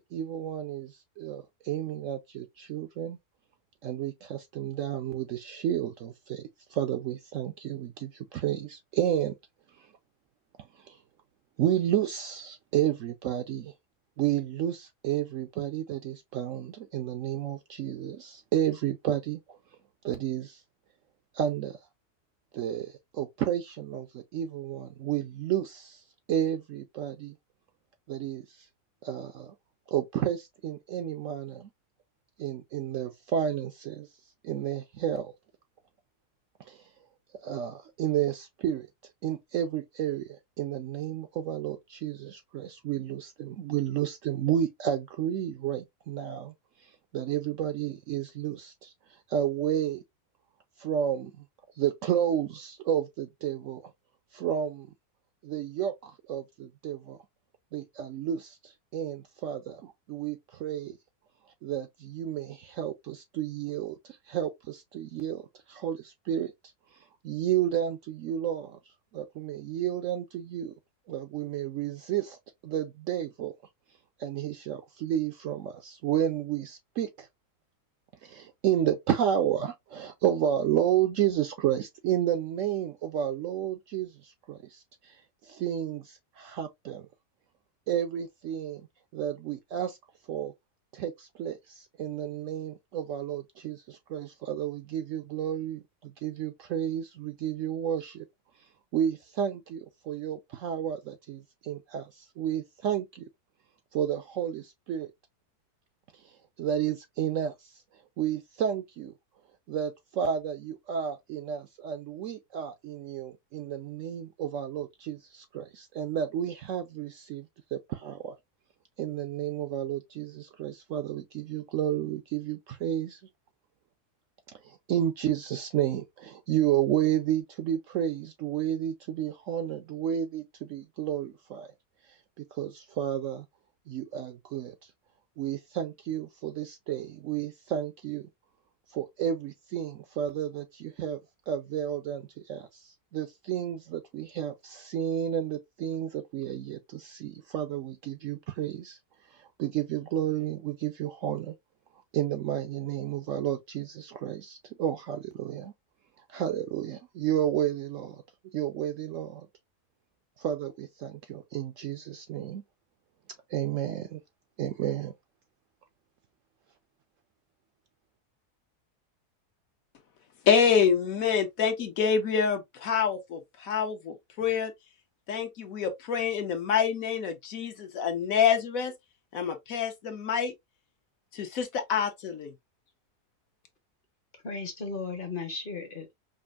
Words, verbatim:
Evil one is uh, aiming at your children, and we cast them down with the shield of faith. Father, we thank you. We give you praise. And we loose everybody. We loose everybody that is bound in the name of Jesus. Everybody that is under the oppression of the evil one. We loose everybody that is uh, oppressed in any manner, in, in their finances, in their health, uh, in their spirit, in every area. In the name of our Lord Jesus Christ, we loose them. We loose them. We agree right now that everybody is loosed away from the claws of the devil, from the yoke of the devil. They are loosed. And Father, we pray that you may help us to yield. Help us to yield. Holy Spirit, yield unto you, Lord, that we may yield unto you, that we may resist the devil, and he shall flee from us. When we speak in the power of our Lord Jesus Christ, in the name of our Lord Jesus Christ, things happen. Everything that we ask for takes place in the name of our Lord Jesus Christ. Father, we give you glory, we give you praise, we give you worship. We thank you for your power that is in us. We thank you for the Holy Spirit that is in us. We thank you that, Father, you are in us and we are in you, in the name of our Lord Jesus Christ, and that we have received the power in the name of our Lord Jesus Christ. Father, we give you glory, we give you praise. In Jesus' name, you are worthy to be praised, worthy to be honored, worthy to be glorified, because, Father, you are good. We thank you for this day. We thank you for everything, Father, that you have availed unto us. The things that we have seen and the things that we are yet to see. Father, we give you praise. We give you glory. We give you honor. In the mighty name of our Lord Jesus Christ. Oh, hallelujah. Hallelujah. You are worthy, Lord. You are worthy, Lord. Father, we thank you. In Jesus' name. Amen. Amen. Amen. Thank you, Gabriel. Powerful, powerful prayer. Thank you. We are praying in the mighty name of Jesus of Nazareth. I'm going to pass the mic to Sister Ottilie. Praise the Lord. I'm not sure if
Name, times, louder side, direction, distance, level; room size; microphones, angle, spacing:
voice 1, 0.1-3.2 3.8-6.4 6.7-9.3 9.8-9.9 10.9-11.0 11.6-13.7 14.2-19.6 20.0-20.6 21.3-21.8 22.5-26.0 26.3-27.3 28.1-28.7 29.0-29.5 29.9-31.7 32.4-34.1 34.4-35.3 36.7-36.8 37.4-38.9 39.2-46.5 46.8-48.9 49.3-50.0 50.8-51.3 51.8-53.9 54.3-54.9 55.4-57.2 57.7-61.0 61.6-65.4 65.7-66.5 67.2-68.8 69.1-70.7 71.1-72.4 72.6-73.5 74.2-77.3 78.2-87.1 87.9-88.8 89.1-90.0 90.3-90.5 90.9-98.3 98.9-103.3 103.9-105.1 106.6-107.7 108.2-109.1 109.7-118.3 119.0-123.2 124.6-131.7 132.5-133.5 133.9-134.7 135.4-138.2 138.9-141.2 141.5-149.0 149.3-151.5 152.1-155.7 156.3-158.2 158.5-159.5 160.4-162.6 163.5-164.2 164.6-165.1, right 10 dB, 70° right, 0.8 m, -31 dB
voice 2, 170.5-174.7 175.3-178.9 179.3-180.5 181.3-182.5, left 7 dB, 65° left, 1.1 m, -26 dB
voice 3, 184.4-186.3, left 4 dB, 40° left, 0.9 m, -36 dB
5.2 x 2.4 x 2.3 m
omnidirectional pair, 1.7 m